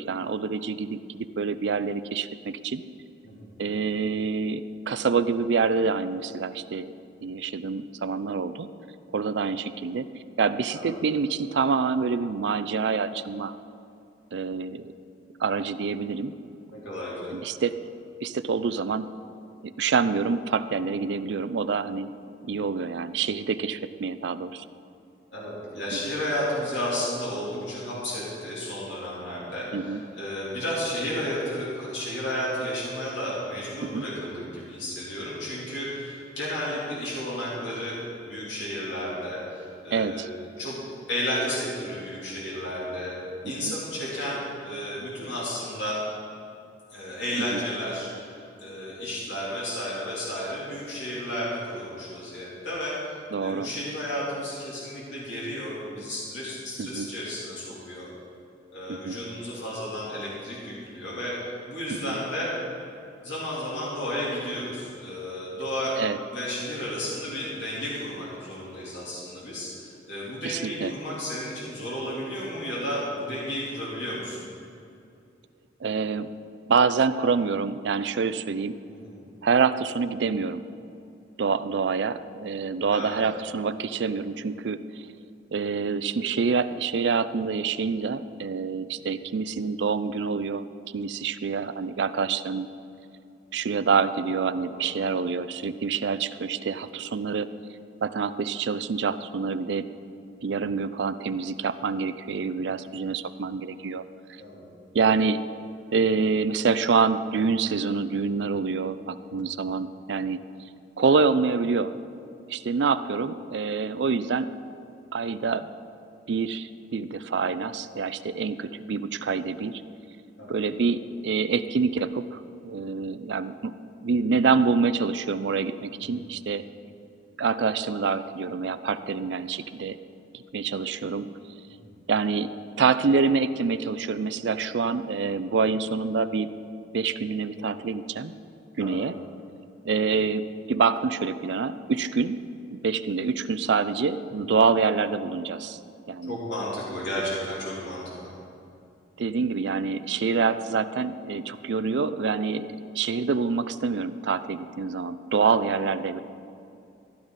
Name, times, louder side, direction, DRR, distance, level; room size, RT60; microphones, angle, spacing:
voice 1, 0.0-2.8 3.6-6.9 7.2-8.7 9.1-10.1 10.4-13.5 14.3-14.9 15.4-16.4 17.3-17.8 18.2-19.1 19.6-22.1 22.4-24.6 26.0-26.1 29.7-30.0 33.8-34.1 39.9-40.3 43.4-43.8 47.5-47.6 53.3-53.7 56.8-57.1 58.9-59.2 62.0-62.2 66.0-66.2 70.4-70.9 75.8-76.3 76.7-78.8 79.4-80.6 81.4-85.1 85.5-90.7 90.9-92.7 93.5-97.5 98.0-99.9 100.4-104.0 104.9-105.4 105.9-110.4 111.0-111.9 112.5-114.5 115.1-115.7 116.3-119.8 120.5-123.7 124.0-126.6 127.4-130.0 130.3-131.3 132.1-136.5 136.9-138.3 138.8-139.2 139.8-142.4 142.7-145.8 146.1-146.4 149.2-156.2, right 5 dB, 80° right, 13 dB, 0.4 m, -26 dB
voice 2, 16.7-17.3 25.3-38.0 38.2-40.2 40.6-40.8 41.1-43.1 43.4-46.0 46.9-58.1 58.7-61.4 61.7-62.5 63.2-66.0 66.3-74.4 78.9-79.2 82.9-83.2 94.6-94.9 104.4-104.6 109.3-109.4 120.4-120.5 126.1-126.2 131.8-131.9 138.8-139.0 146.2-148.3, equal, 90° left, -7 dB, 3.4 m, -32 dB
15.5 x 11.5 x 4.1 m, 2.5 s
head